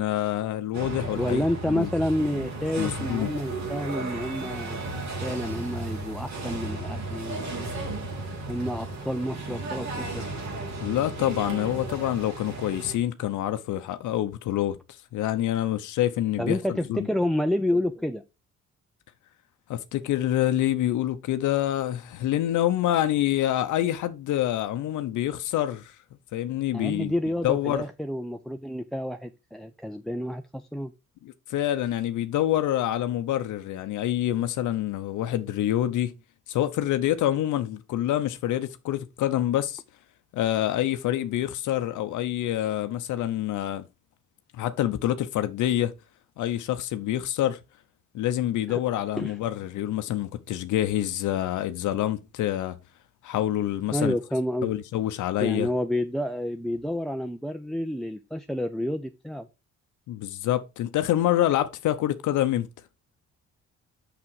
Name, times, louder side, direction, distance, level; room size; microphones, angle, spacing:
voice 1, 0.0-1.4 1.7-1.9 2.8-3.3 10.8-14.8 15.1-16.6 16.9-17.1 19.7-25.9 26.3-27.1 27.4-27.8 31.2-36.1 36.5-39.8 40.3-43.8 44.5-45.9 46.4-47.6 48.1-52.8 53.2-54.1 54.6-55.7 60.1-62.7, left 12 dB, 80° left, 0.7 m, -26 dB
sound 1, 0.7-12.9, right 2 dB, 65° right, 2.8 m, -34 dB
voice 2, 1.0-4.9 5.2-7.8 8.5-10.3 16.4-18.2 26.7-30.9 48.7-48.8 49.2-49.4 53.9-54.7 55.4-59.5, left 1 dB, ahead, 0.5 m, -29 dB
6.0 x 5.9 x 4.7 m
cardioid pair, 90°, 30 cm